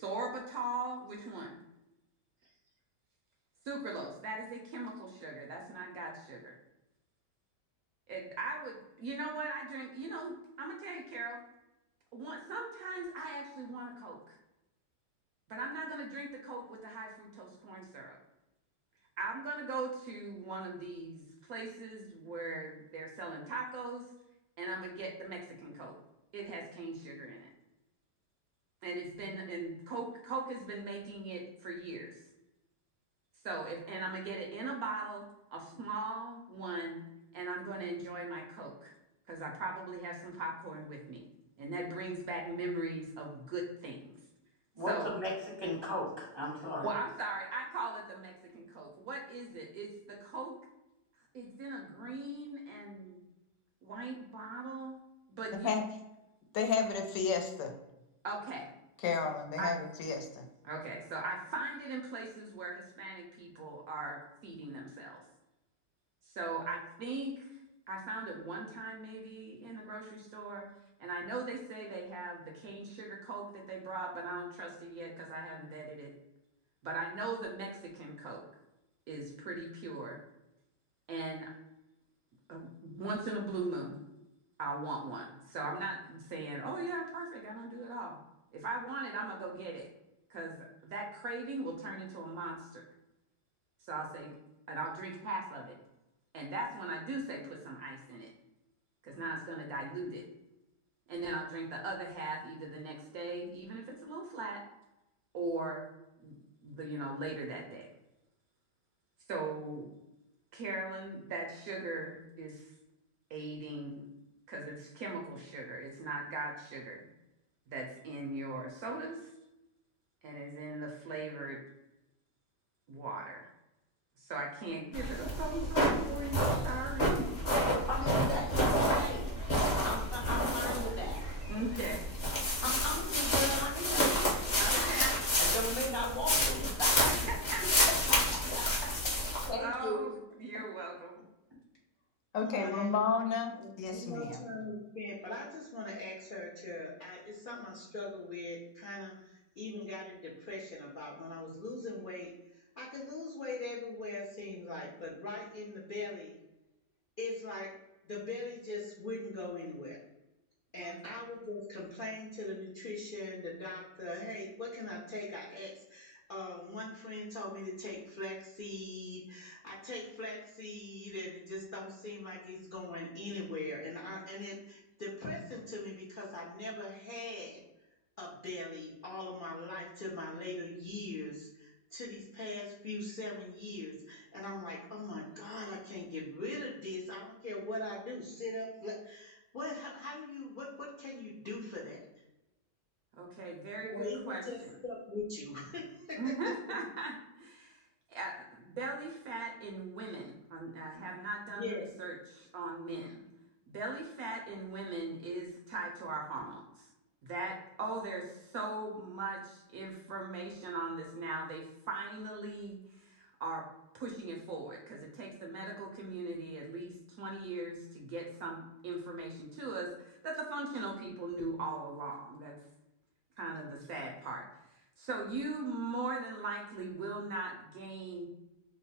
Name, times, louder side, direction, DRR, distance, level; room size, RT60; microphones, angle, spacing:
voice 1, 0.0-1.6 3.6-6.6 8.1-11.4 12.1-14.4 15.5-18.2 19.2-24.0 24.6-26.0 26.3-27.5 28.8-32.1 33.4-35.2 35.5-37.0 37.3-38.9 39.3-41.3 41.6-44.1 44.9-45.2 46.8-50.5 51.3-53.2 53.8-55.0 55.3-55.7 58.2-58.7 59.6-59.7 60.6-65.2 66.3-67.6 67.9-70.7 71.0-76.1 76.8-78.4 79.1-80.2 81.1-81.5 82.5-84.0 84.6-88.2 88.5-89.9 90.3-92.8 93.9-94.4 94.7-95.8 96.3-98.3 99.0-100.2 101.1-104.6 105.3-105.8 106.2-106.4 106.6-107.9 109.3-109.9 110.5-112.7 113.3-114.1 114.5-117.1 117.7-119.3 120.2-121.6 122.9-123.5 124.2-127.3 131.5-132.1 134.6-135.2 137.0-137.9 139.1-141.2 160.8-161.2 193.2-194.7 196.2-197.8 198.1-203.2 203.7-206.9 207.2-213.6 213.9-222.6 223.4-224.5 225.0-228.3, right 2 dB, 70° right, 2 dB, 0.9 m, -40 dB
voice 2, 44.7-46.0 46.3-46.9 127.7-129.6 129.8-131.2 132.6-134.3 134.7-135.1 135.4-137.0 138.5-138.9 139.5-140.0, left 1 dB, 25° right, -7 dB, 0.6 m, -36 dB
voice 3, 56.5-57.7 59.0-60.4 142.3-144.4, left 5 dB, 80° left, 5 dB, 1.2 m, -32 dB
sound 1, 124.9-139.5, equal, 45° left, 1.1 m, -30 dB
voice 4, 142.4-143.0 143.5-156.4 157.2-157.7 158.0-160.0 160.7-177.6 178.2-192.1 193.9-196.7 201.5-201.9, left 2 dB, 65° left, -6 dB, 0.5 m, -42 dB
3.0 x 2.0 x 4.1 m, 0.93 s
omnidirectional pair, 1.9 m